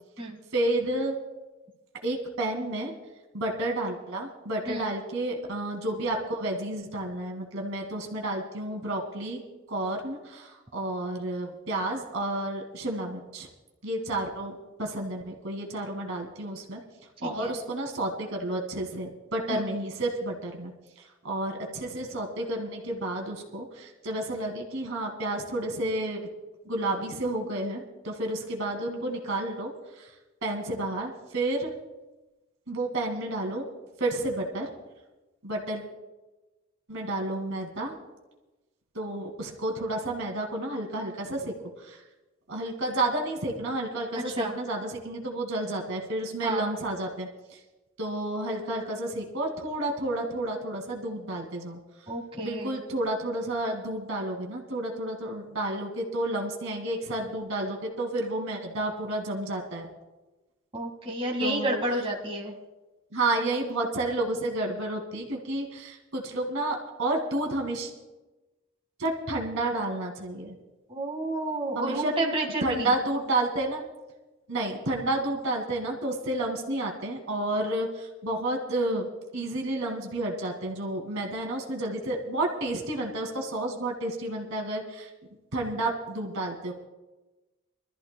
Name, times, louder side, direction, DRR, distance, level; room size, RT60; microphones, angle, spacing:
voice 1, 0.5-1.1 2.0-2.9 3.3-9.4 9.7-13.5 13.8-16.8 17.2-20.7 21.0-26.2 26.6-30.1 30.4-31.7 32.7-33.7 34.0-34.7 35.4-35.8 36.9-37.9 38.9-42.0 42.5-47.6 48.0-51.8 52.4-59.9 61.4-61.8 63.1-67.9 69.0-70.6 71.8-72.1 72.6-73.8 74.5-85.1 85.5-86.7, right 1 dB, 70° right, 1 dB, 2.2 m, -31 dB
voice 2, 17.2-17.5 19.5-19.7 44.1-44.5 46.4-46.8 52.1-52.8 60.7-62.5 70.9-72.9, right 1 dB, 25° right, -1 dB, 1.8 m, -30 dB
26.0 x 13.5 x 2.2 m, 1.1 s
head